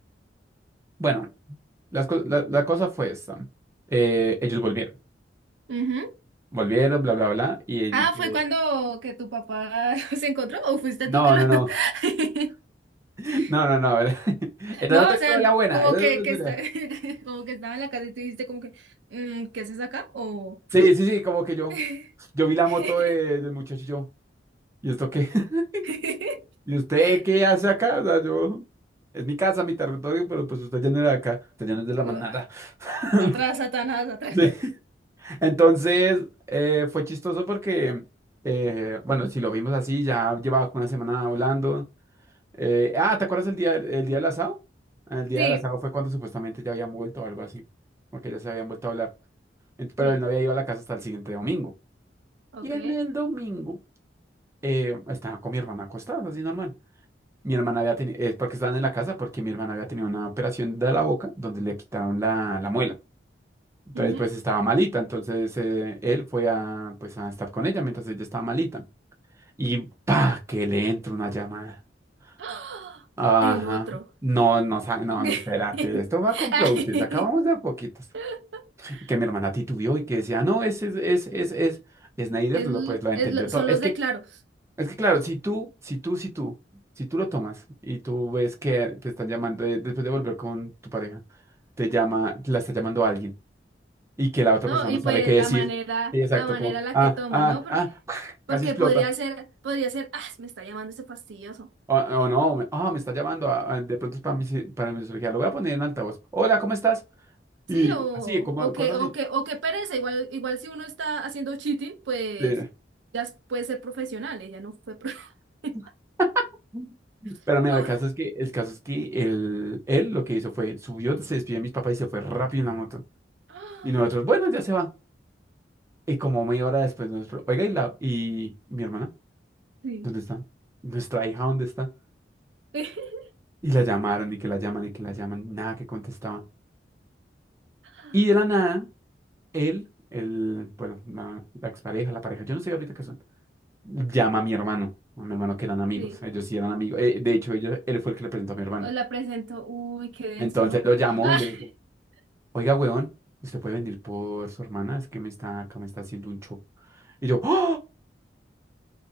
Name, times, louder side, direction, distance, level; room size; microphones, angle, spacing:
voice 1, 1.9-3.5 3.9-4.9 6.5-8.4 11.1-11.7 13.2-16.5 20.7-21.8 22.3-24.1 24.8-25.9 26.7-28.6 29.1-33.4 34.3-34.7 35.2-38.0 38.4-41.8 42.6-44.6 45.1-47.6 48.2-49.1 49.8-51.7 52.6-53.8 54.6-56.7 57.4-62.9 64.0-68.8 69.6-71.7 73.2-73.9 74.2-77.9 78.8-81.8 82.2-83.9 84.8-86.5 87.0-87.6 87.9-91.2 91.8-93.3 94.2-95.7 96.1-98.9 101.9-107.0 107.7-107.9 108.3-109.1 112.4-112.7 116.2-116.5 116.7-116.9 117.2-123.0 123.8-124.9 126.1-129.1 130.0-130.4 130.8-131.9 133.6-136.4 138.1-138.9 139.5-143.2 143.8-144.9 145.2-148.9 150.4-151.5 152.5-153.1 153.4-156.4 157.2-157.8, right 2 dB, 15° right, 0.6 m, -25 dB
voice 2, 5.7-6.1 7.9-12.5 13.3-13.5 14.9-15.4 15.7-20.6 21.7-22.0 22.7-23.1 25.9-26.4 27.0-27.2 32.0-32.3 33.2-34.5 45.4-45.6 50.0-50.2 52.5-53.0 63.9-64.3 72.4-73.0 73.4-74.0 75.1-75.5 75.7-76.0 76.3-77.3 78.1-79.1 82.5-84.2 94.7-97.8 98.5-101.7 107.7-112.5 113.1-115.3 115.6-115.8 117.7-117.9 123.5-123.9 129.8-130.1 132.7-133.2 137.9-138.1 146.0-146.2 148.8-150.8 151.2-151.5, right 4 dB, 85° right, 0.5 m, -29 dB
2.5 x 2.4 x 2.4 m
head